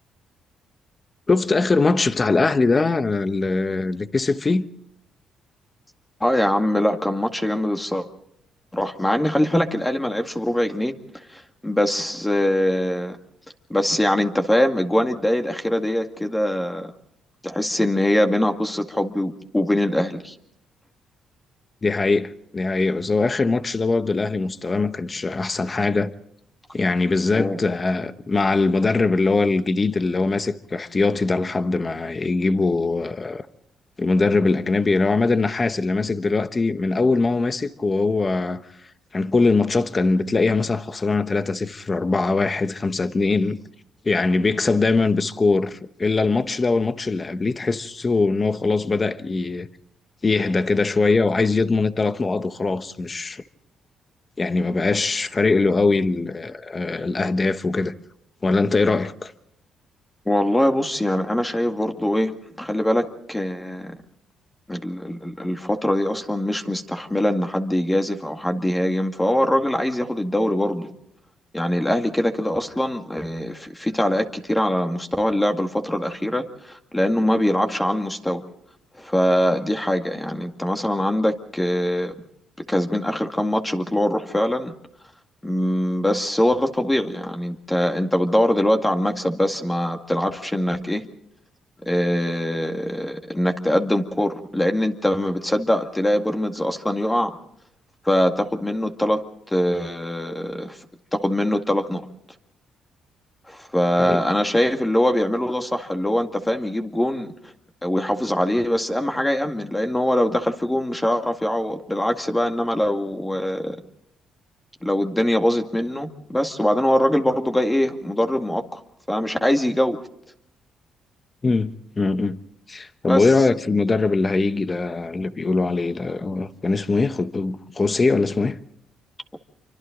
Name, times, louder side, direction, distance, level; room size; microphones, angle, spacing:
voice 1, 1.3-4.6 21.8-26.1 26.7-33.4 34.0-38.6 39.1-43.6 44.0-49.7 50.2-53.4 54.4-57.9 58.4-59.3 104.0-104.2 121.4-121.7 122.0-122.4 122.7-128.6, left 3 dB, 30° left, 1.2 m, -21 dB
voice 2, 6.2-8.1 8.7-11.0 11.3-13.2 13.7-16.9 17.4-20.3 27.3-27.6 60.3-63.9 64.7-70.9 71.5-78.4 79.0-82.2 82.7-84.7 85.4-91.1 91.9-97.4 98.0-99.2 99.5-100.8 101.1-102.0 103.5-107.3 107.8-113.8 114.8-118.8 119.1-120.0 123.1-123.3, left 1 dB, 10° left, 2.1 m, -22 dB
27.5 x 24.5 x 3.9 m
cardioid pair, 90°, 0 cm